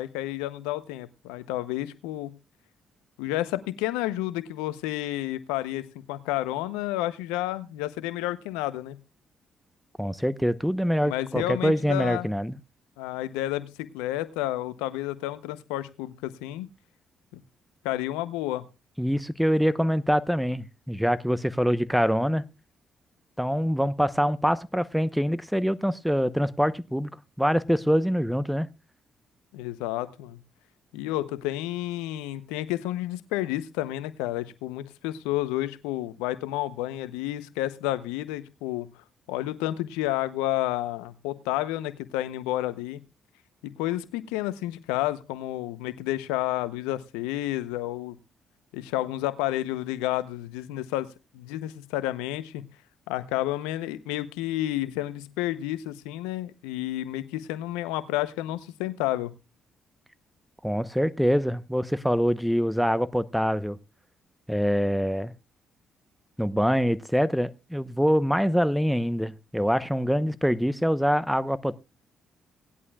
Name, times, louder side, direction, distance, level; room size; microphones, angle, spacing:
voice 1, 0.0-2.4 3.2-9.0 11.0-12.3 13.0-16.7 17.8-18.7 29.5-30.4 30.9-38.9 39.3-43.0 43.6-48.2 48.7-51.1 51.3-52.6 53.1-59.3, left 15 dB, 90° left, 0.7 m, -30 dB
voice 2, 10.0-12.6 19.0-22.4 23.4-27.1 27.4-28.7 60.6-63.8 64.5-65.3 66.4-71.8, equal, ahead, 0.9 m, -25 dB
18.5 x 11.0 x 2.3 m
hypercardioid pair, 50°, 0 cm